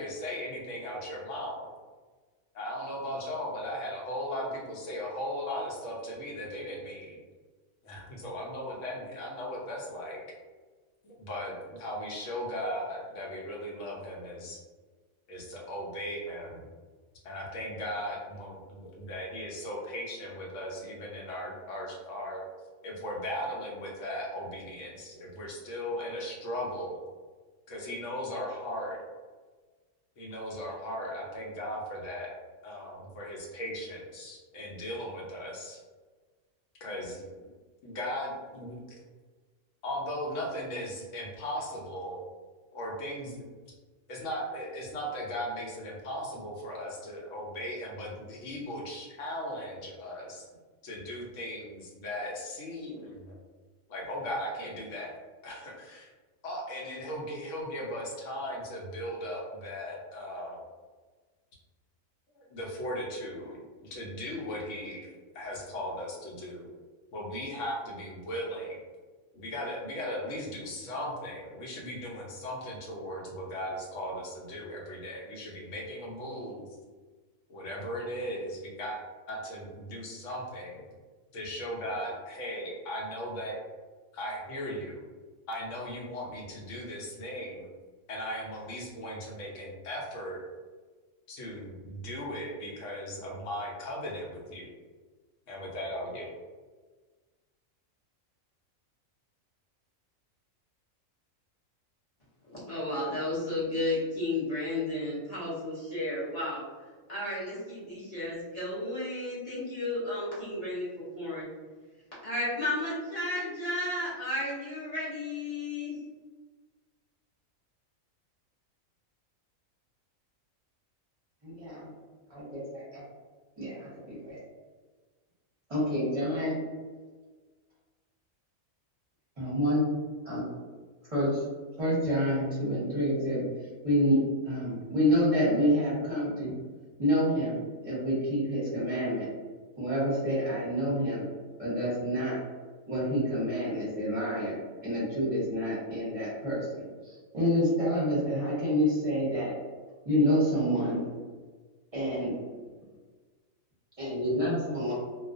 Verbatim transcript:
Say anything out your mouth. I don't know about y'all, but I had a whole lot of people say a whole lot of stuff to me that they didn't mean. So I know what that means. I know what that's like. But how we show God that we really love Him is is to obey Him. And I thank God that He is so patient with us, even in our our our if we're battling with that obedience, if we're still in a struggle, because He knows our heart. He knows our heart. I thank God for that, um, for His patience in dealing with us. Because God, although nothing is impossible or things, it's not, it's not that God makes it impossible for us to obey Him, but He will challenge us to do things that seem like, oh God, I can't do that. uh, and then he'll, he'll give us time to build up that the fortitude to do what He has called us to do. But we have to be willing. We gotta, we gotta at least do something. We should be doing something towards what God has called us to do every day. We should be making a move, whatever it is. We got to do something to show God, hey, I know that I hear you. I know you want me to do this thing, and I am at least going to make an effort to do it because of my covenant with you. And with that, I'll give. Oh, wow, that was so good, King Brandon. Powerful share. Wow. All right, let's keep these shares going. Thank you, um, King Brandon, for pouring. All right, Mama Chacha, are you ready? Yeah, I'll get back up. Yeah, I'll be ready. Okay, John uh, one, um, first, first John two and three said, we um, we know that we have come to know Him if we keep His commandment. Whoever say I know Him but does not what He command is a liar, and the truth is not in that person. And it's telling us that how can you say that you know someone and and you love someone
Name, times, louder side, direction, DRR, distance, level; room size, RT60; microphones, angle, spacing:
voice 1, 0.0-1.7 2.5-7.2 7.8-10.2 11.0-14.6 15.3-16.7 17.2-22.5 22.8-27.0 27.7-29.0 30.2-32.3 32.6-35.8 36.8-37.3 37.8-39.0 39.8-42.2 42.7-43.4 44.1-50.4 50.8-53.3 53.9-55.2 55.4-56.1 56.4-60.6 62.3-65.1 65.3-66.7 67.1-68.8 69.3-76.7 77.5-79.0 79.3-80.8 81.3-83.6 84.1-85.0 85.5-87.7 88.1-90.4 91.3-94.7 95.5-96.4, equal, 70° left, -2 dB, 0.9 m, -37 dB
voice 2, 102.5-106.6 107.1-111.5 112.2-116.0, left 1 dB, 40° left, -10 dB, 0.6 m, -33 dB
voice 3, 121.4-121.9 122.3-123.0 123.6-124.4 125.7-126.6 129.4-129.8 130.2-130.4 131.1-131.4 131.8-133.4 133.8-134.2 134.4-136.5 137.0-139.3 139.8-141.2 141.6-142.4 142.9-144.6 144.8-149.5 150.0-151.0 151.9-152.3 154.0-154.9, equal, 30° right, -8 dB, 0.8 m, -28 dB
2.3 x 2.2 x 2.4 m, 1.4 s
omnidirectional pair, 1.4 m